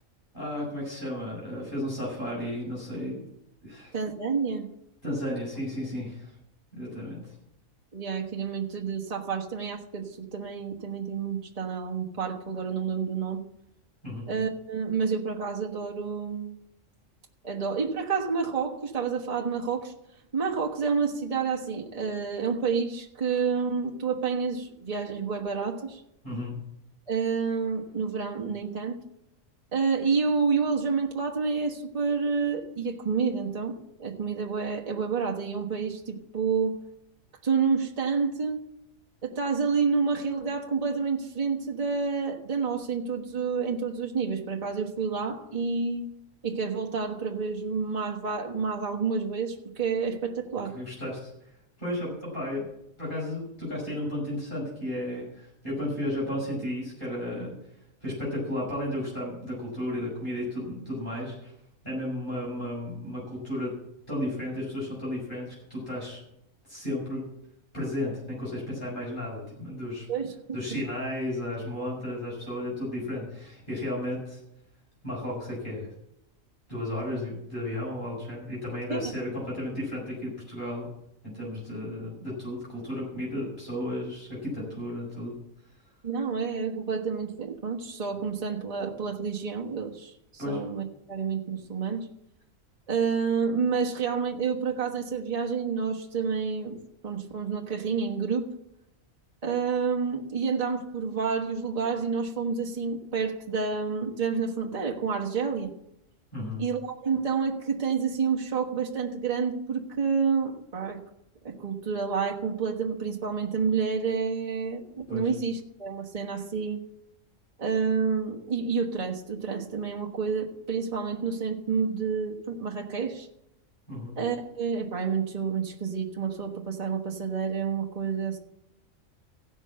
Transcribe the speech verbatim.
Ah, como é que se chama? Ah, fez um safari, não sei. Tanzânia? Tanzânia, sim, sim, sim. Exatamente. Yeah, queria muito de safaris. Também a África do Sul também, também tem muito. Está lá um parque, agora não me lembro do nome. Uhum. Uh, mas eu por acaso adoro, adoro. E por acaso Marrocos, estavas a falar de Marrocos. Marrocos é uma cidade assim, uh, é um país que hum, tu apanhas viagens bué baratas, Uhum. uh, no verão nem tanto. Uh, e, o, e o alojamento lá também é super. Uh, e a comida, então? A comida é bué, é bué barata. E é um país tipo que tu num instante estás ali numa realidade completamente diferente da, da nossa em todos, o- em todos os níveis. Por acaso eu fui lá e, e quero voltar outra vez mais, va- mais algumas vezes porque é espetacular. Que gostaste. Pois, opá, eu, por acaso tocaste aí num ponto interessante que é. Eu quando fui ao Japão senti isso, que era. Foi espetacular, para além de eu gostar da cultura e da comida e tudo, tudo mais, é mesmo uma, uma, uma cultura tão diferente, as pessoas são tão diferentes que tu estás sempre presente, nem consegues pensar em mais nada. Tipo, dos, Pois, dos sinais, às montas, às pessoas, é tudo diferente. E realmente, Marrocos é que é duas horas de, de avião ou algo do género, e também deve sim, ser completamente diferente aqui de Portugal, em termos de, de tudo, de cultura, comida, de pessoas, arquitetura, tudo. não, é completamente diferente. Pronto, só começando pela, pela religião, eles Pois, são maioritariamente muçulmanos. Uh, mas realmente, eu por acaso nessa viagem, nós também pronto, fomos numa carrinha em grupo. Um, e andámos por vários lugares e nós fomos assim perto da, estivemos na fronteira com a Argélia e lá uhum. então é que tens assim um choque bastante grande porque pá, a cultura lá é completa, principalmente a mulher é, não Pois, existe, é uma cena assim. Um, e, e o trânsito, o trânsito também é uma coisa, principalmente no centro de, pronto, Marrakech, uhum. é, é, pá, é muito, muito esquisito, uma pessoa para passar uma passadeira é uma coisa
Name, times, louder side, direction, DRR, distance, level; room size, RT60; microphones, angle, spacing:
voice 1, 0.3-3.2 3.6-3.9 5.0-6.3 6.7-7.3 14.0-14.3 26.2-26.6 50.7-51.3 51.8-52.7 53.0-57.5 58.0-61.5 61.8-63.7 64.1-66.2 66.7-67.2 67.7-70.0 70.5-74.4 75.0-75.9 76.7-80.9 81.2-85.4 90.4-90.6 106.3-106.6 115.1-115.3 123.9-124.2, left 1 dB, 40° left, -6 dB, 6.2 m, -33 dB
voice 2, 3.9-4.7 7.9-13.4 14.3-16.6 17.4-19.9 20.3-26.0 27.1-29.0 29.7-36.8 37.4-38.6 39.2-46.1 46.4-50.8 70.1-70.3 70.7-70.8 78.9-79.0 86.0-90.8 91.1-92.1 92.9-96.8 97.0-98.5 99.4-105.7 106.6-111.0 111.4-116.8 117.6-123.3 124.2-128.4, right 5 dB, 30° right, -1 dB, 1.4 m, -29 dB
16.0 x 6.3 x 7.6 m, 0.80 s
omnidirectional pair, 1.4 m